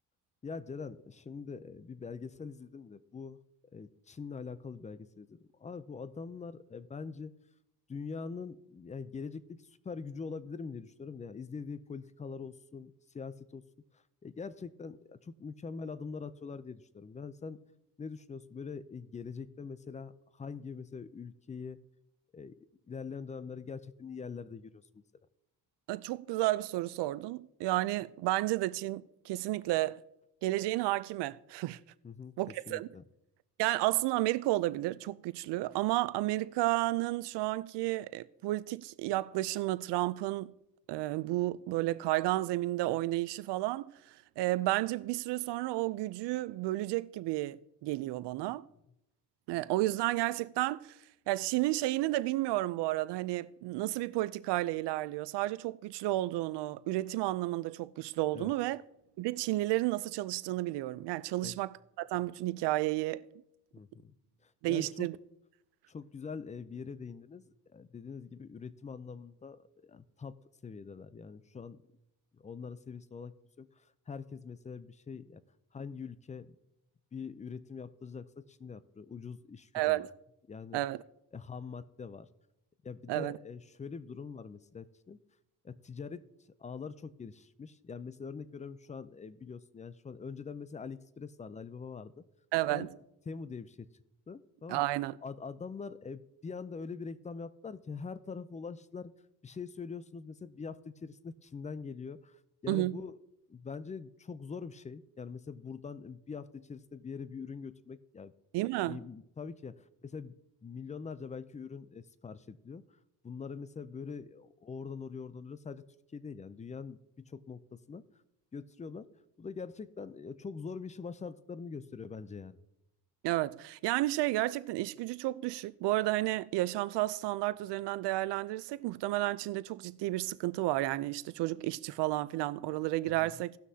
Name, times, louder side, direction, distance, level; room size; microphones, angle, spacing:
voice 1, 0.4-3.4 3.7-7.3 7.9-9.6 9.8-13.6 14.2-17.6 18.0-21.8 22.3-22.5 22.9-24.8 32.0-32.3 32.7-33.0 58.3-58.5 61.4-61.6 63.7-64.2 64.7-65.1 65.9-70.4 70.6-71.8 72.4-73.7 74.1-75.4 75.7-76.6 77.1-80.1 80.5-80.8 81.3-82.3 82.8-85.2 85.6-86.2 86.6-92.2 92.7-92.9 93.3-93.9 94.3-94.8 95.2-99.1 99.4-102.3 102.6-103.2 103.5-108.3 108.8-109.8 110.0-110.3 110.6-112.8 113.2-115.8 116.1-118.0 118.5-119.1 119.4-122.6 133.2-133.4, left 5 dB, 20° left, 0.4 m, -43 dB
voice 2, 25.9-30.0 30.4-31.8 32.4-32.9 33.6-40.5 40.9-43.9 44.4-48.7 49.5-50.8 51.3-58.8 59.2-63.3 64.6-65.2 79.7-80.1 80.7-81.0 83.1-83.4 92.5-92.9 94.7-95.2 102.7-103.0 108.5-109.0 123.2-133.6, right 17 dB, 80° right, 0.5 m, -32 dB
17.5 x 6.1 x 2.8 m
cardioid pair, 100°, 40 cm